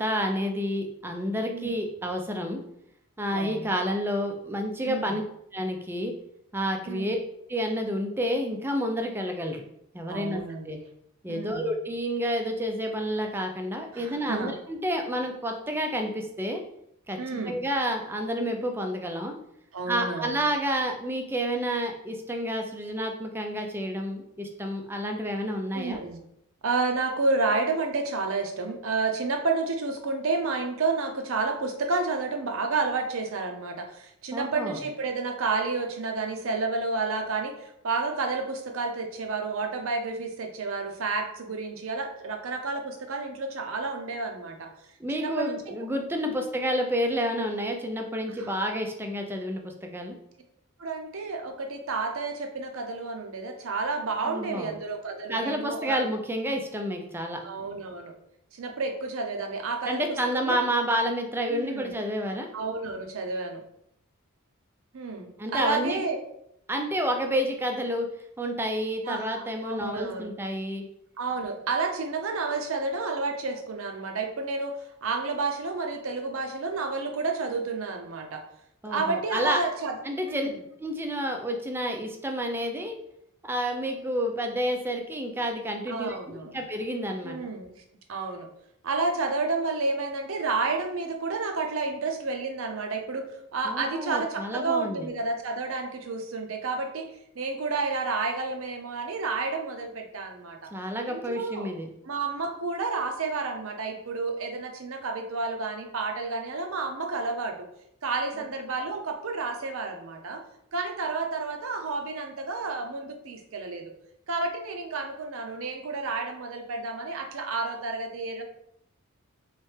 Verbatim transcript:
అనేది అందరికీ అవసరం. ఆహ్, ఈ అవును. కాలంలో మంచిగా హ్మ్. పని చేయడానికి ఆ హ్మ్. క్రియేటివిటీ అన్నది ఉంటే ఇంకా ముందరకెళ్ళగలరు ఎవరైనా సరే. అవునండి. ఏదో హ్మ్. రొటీన్‌గా ఏదో చేసే పనిలా కాకుండా ఏదైనా అందరికంటే మనకు కొత్తగా కనిపిస్తే హ్మ్. ఖచ్చితంగా అందరి మెప్పు పొందగలం. ఆహ్, అవునవును. అలాగా మీకేమైనా ఇష్టంగా సృజనాత్మకంగా చేయడం ఇష్టం అలాంటివేమైనా ఉన్నాయా? హ్మ్. ఆహ్, నాకు రాయడం అంటే చాలా ఇష్టం. ఆహ్, చిన్నప్పటి నుంచి చూసుకుంటే మా ఇంట్లో నాకు చాలా పుస్తకాలు చదవడం బాగా అలవాటు చేశారనమాట. చిన్నప్పటి ఓహో! నుంచి ఇప్పుడేదైనా ఖాళీ వచ్చినా గానీ, సెలవులు అలా కానీ బాగా కథల పుస్తకాలు తెచ్చేవారు. ఆటోబయోగ్రఫీస్ తెచ్చేవారు. ఫ్యాక్ట్స్ గురించి అలా రకరకాల పుస్తకాలు ఇంట్లో చాలా ఉండేవన్నమాట. మీకు చిన్నప్పటి నుంచి గుర్తున్న హ్మ్. పుస్తకాల పేర్లేమైనా ఉన్నాయా? చిన్నప్పటి నుంచి బాగా ఇష్టంగా చదివిన పుస్తకాలు? ఇప్పుడంటే ఒకటి 'తాతయ్య చెప్పిన కథలు' అని ఉండేది. అది చాలా ఓహో! బావుండేవి అందులో కథలు. కథల నేను పుస్తకాలు ఆహ్, ముఖ్యంగా ఇష్టం మీకు చాలా. అవునవును. చిన్నప్పుడు ఎక్కువ చదివేదాన్ని. ఆ కథల అంటే పుస్తకంలో 'చందమామ', 'బాలమిత్ర' ఇవన్నీ హ్మ్. కూడా చదివేవారా? అవునవును. చదివాను. హ్మ్. అంటే అవన్నీ అలాగే అంటే ఒక పేజీ కథలు ఉంటాయి. ఆ! తర్వాతేమో నావెల్స్ అవునవును. ఉంటాయి. అవును. అలా చిన్నగా నవెల్స్ చదవడం అలవాటు చేసుకున్నా అనమాట. ఇప్పుడు నేను ఆంగ్ల భాషలో మరియు తెలుగు భాషలో నవలలు కూడా చదువుతున్నా అనమాట. ఓహో! కాబట్టి అలా అలా చద్ అంటే హ్మ్. చిన్నప్పటి నుంచి వచ్చిన ఇష్టం అనేది ఆహ్, మీకు పెద్దయ్యేసరికి ఇంకా అది కంటిన్యూ అయ్యి అవును. ఇంకా పెరిగిందనమాట. హ్మ్. అవును. అలా చదవడం వల్ల ఏమైందంటే, రాయడం మీద కూడా నాకట్లా ఇంట్రెస్ట్ వెళ్ళిందనమాట. ఇప్పుడు ఆహ్, అది ఓహో! చాలా చాలా చక్కగా బావుంది. ఉంటుంది గదా! చదవడానికి చూస్తుంటే. కాబట్టి నేను కూడా ఇలా రాయగలమేమో అని రాయడం మొదలుపెట్టా అనమాట. చాలా గొప్ప ఇంట్లో విషయం ఇది. మా అమ్మ కూడా రాసేవారనమాట. ఇప్పుడు ఏదైనా చిన్న కవిత్వాలు గానీ, పాటలు గానీ అలా మా అమ్మకలవాటు. ఖాళీ సందర్భాల్లో ఒకప్పుడు రాసేవారనమాట. కానీ తర్వాత తర్వాత ఆ హాబీని అంతగా ముందుకు తీసుకెళ్ళలేదు. కాబట్టి నేనింక అనుకున్నాను. నేను కూడా రాయడం మొదలు పెడదామని అట్లా ఆరో తరగతి, ఏడో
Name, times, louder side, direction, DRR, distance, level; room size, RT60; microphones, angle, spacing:
voice 1, 0.0-2.6 3.2-5.2 5.5-6.1 6.5-7.2 7.5-9.6 9.9-10.4 10.7-10.8 11.2-16.6 17.1-17.2 17.5-19.4 19.9-26.0 34.3-34.8 45.0-50.1 54.3-54.7 55.3-57.4 59.9-62.5 65.4-66.0 66.7-68.1 68.4-70.8 78.8-79.6 80.0-80.5 80.8-83.0 83.4-87.4 93.6-95.1 100.7-101.9, equal, 10° right, 3 dB, 0.4 m, -29 dB
voice 2, 3.3-3.7 4.9-5.2 6.9-7.1 10.1-10.8 11.3-11.7 13.9-14.5 17.2-17.6 19.7-20.4 25.7-26.2 26.6-44.7 45.1-45.7 48.4-48.5 50.8-56.0 57.4-58.1 58.5-60.0 60.3-60.6 61.5-61.9 62.5-63.6 64.9-66.2 69.1-70.3 71.2-74.7 75.0-78.4 78.8-80.0 80.3-80.5 85.9-86.6 87.2-87.7 88.1-88.5 88.8-93.2 93.5-97.1 97.4-100.7 101.0-101.7 102.0-107.5 108.0-110.4 110.7-113.9 114.3-118.4, right 3 dB, 65° right, 5 dB, 0.6 m, -30 dB
3.2 x 3.1 x 3.2 m, 0.76 s
head